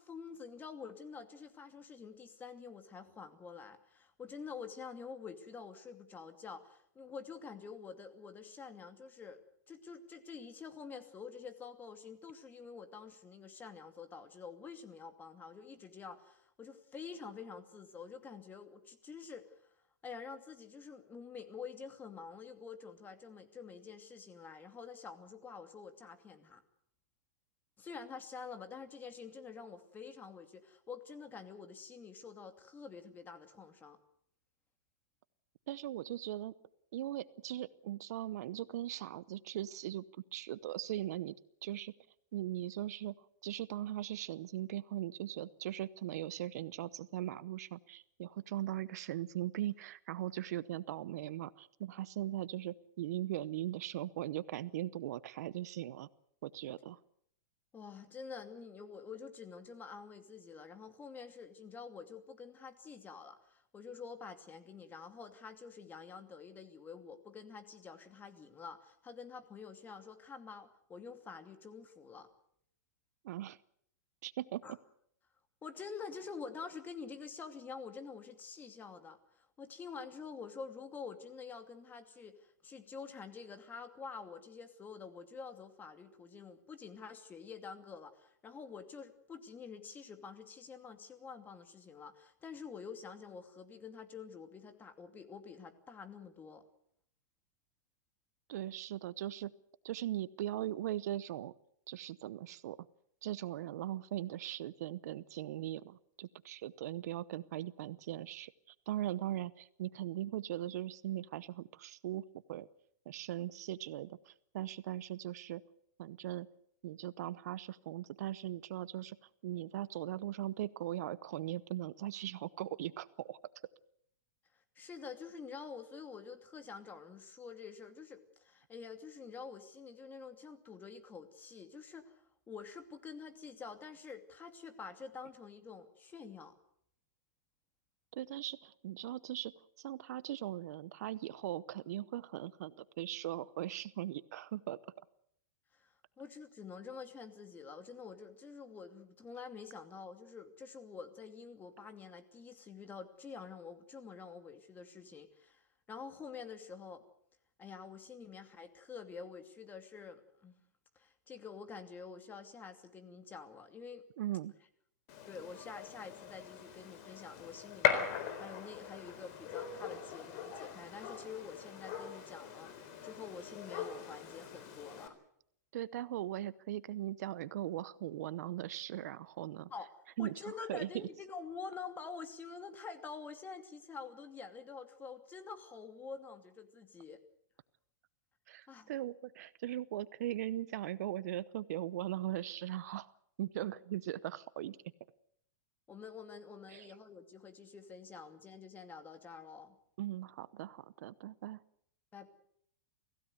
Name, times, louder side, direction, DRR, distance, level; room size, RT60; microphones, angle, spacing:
voice 1, 0.0-19.6 20.0-26.6 27.8-34.0 57.7-72.3 74.6-74.8 75.6-96.6 124.8-136.5 145.7-157.0 157.6-160.6 161.0-164.0 165.3-175.2 179.7-179.9 180.2-187.2 188.7-188.9 195.9-199.8 202.1-202.3, left 5 dB, 20° left, 8 dB, 2.6 m, -48 dB
voice 2, 35.7-36.5 36.9-40.0 40.3-41.3 41.6-41.9 42.3-43.1 43.4-56.1 56.4-57.0 73.2-73.6 74.2-74.8 98.5-99.5 99.8-101.5 101.9-102.8 103.2-112.2 112.5-112.7 113.1-115.6 116.0-116.5 116.8-119.2 119.4-123.4 138.2-139.5 139.8-144.8 164.2-164.5 175.7-179.7 180.2-180.3 180.7-181.1 188.5-193.1 193.4-194.8 196.7-196.9 200.0-201.6, right 13 dB, 65° right, 18 dB, 0.8 m, -39 dB
Gunshot gunfire, 165.1-175.1, left 9 dB, 50° left, 4.1 m, -40 dB
25.5 x 16.0 x 8.1 m, 0.69 s
hypercardioid pair, 125°, 9 cm